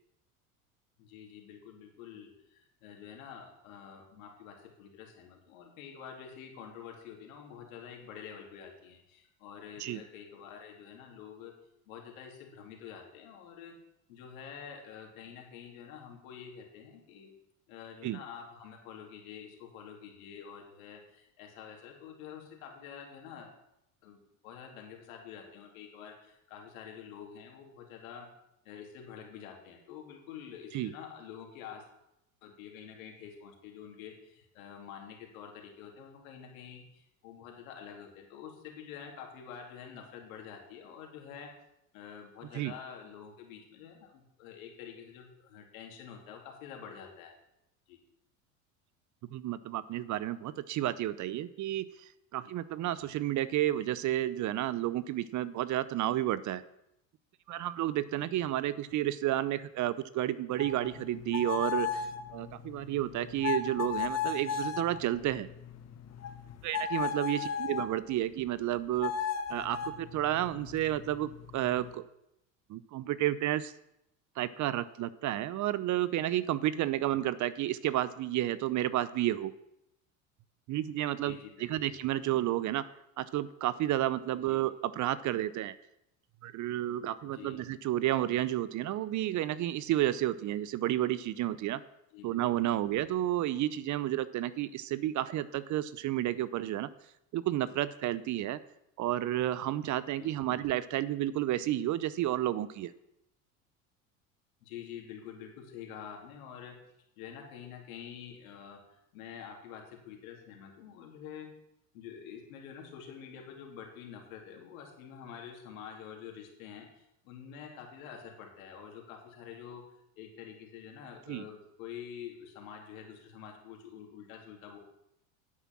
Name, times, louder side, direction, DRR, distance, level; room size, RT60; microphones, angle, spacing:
voice 1, 1.0-11.5 11.9-13.8 14.1-17.3 17.7-23.5 24.0-28.3 28.6-31.8 32.4-41.5 41.9-47.4 47.9-48.0 52.9-53.1 58.1-58.4 67.3-67.5 67.8-67.9 81.2-82.0 84.4-84.6 87.2-87.6 92.1-92.4 92.7-92.8 100.2-100.4 104.6-106.8 107.2-111.5 111.9-124.8, left 8 dB, 75° left, 1 dB, 3.1 m, -47 dB
voice 2, 49.3-56.6 57.5-65.5 66.6-69.1 69.5-72.0 72.7-73.7 74.4-79.5 80.7-82.9 83.2-85.8 86.4-91.8 92.2-96.9 97.3-98.6 99.0-102.9 121.3-121.5, right 13 dB, 45° right, 17 dB, 0.7 m, -31 dB
sound 1, 60.6-68.0 69.0-71.9, left 7 dB, 40° left, 1.4 m, -36 dB
10.0 x 8.5 x 6.1 m, 0.81 s
hypercardioid pair, 80°, 41 cm